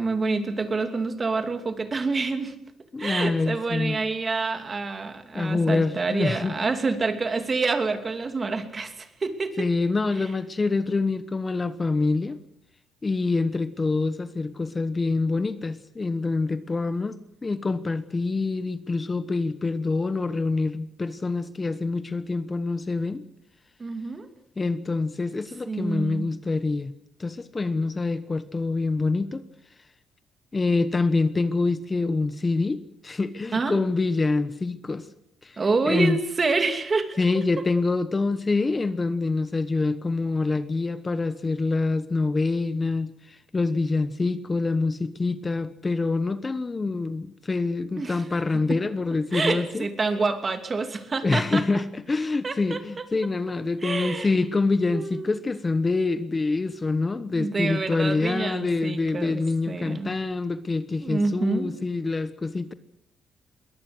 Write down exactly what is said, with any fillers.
Muy bonito, ¿te acuerdas cuando estaba Rufo que también Ay, se ponía sí. ahí a, a, a, a saltar y a, a saltar, sí, a jugar con las maracas? Sí, no, lo más chévere es reunir como a la familia y entre todos hacer cosas bien bonitas en donde podamos eh, compartir, incluso pedir perdón o reunir personas que hace mucho tiempo no se ven. Ujú. Entonces, eso es lo que más me Sí. gustaría. Entonces, podemos adecuar todo bien bonito. Eh, también tengo, es que un C D con Ah, villancicos. uy, ¿en En- serio? Sí, yo tengo todo un C D en donde nos ayuda como la guía para hacer las novenas, los villancicos, la musiquita, pero no tan, fe- tan parrandera, por decirlo Sí, así. tan guapachosa. Sí, sí, no, no, yo tengo un C D con villancicos que son de, de eso, ¿no? De De verdad, espiritualidad, de, de- del villancicos, niño sí. cantando, que, que Jesús Ujú. y las cositas.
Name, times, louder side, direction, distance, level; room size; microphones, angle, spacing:
voice 1, 0.0-2.5 3.0-9.7 23.8-24.3 25.6-26.2 33.5-33.8 35.6-37.4 48.0-48.2 48.7-48.8 49.3-51.6 52.4-53.0 53.8-54.3 54.9-55.3 57.3-59.4 59.7-60.1 61.0-61.7, right 4 dB, 35° right, 2.7 m, -27 dB
voice 2, 2.9-4.0 5.3-6.5 9.6-12.4 13.0-23.2 24.6-26.9 27.2-29.4 30.5-35.1 35.4-36.2 37.2-49.9 51.2-62.7, left 3 dB, 25° left, 1.1 m, -26 dB
22.0 x 18.5 x 8.0 m
cardioid pair, 90°, 0 cm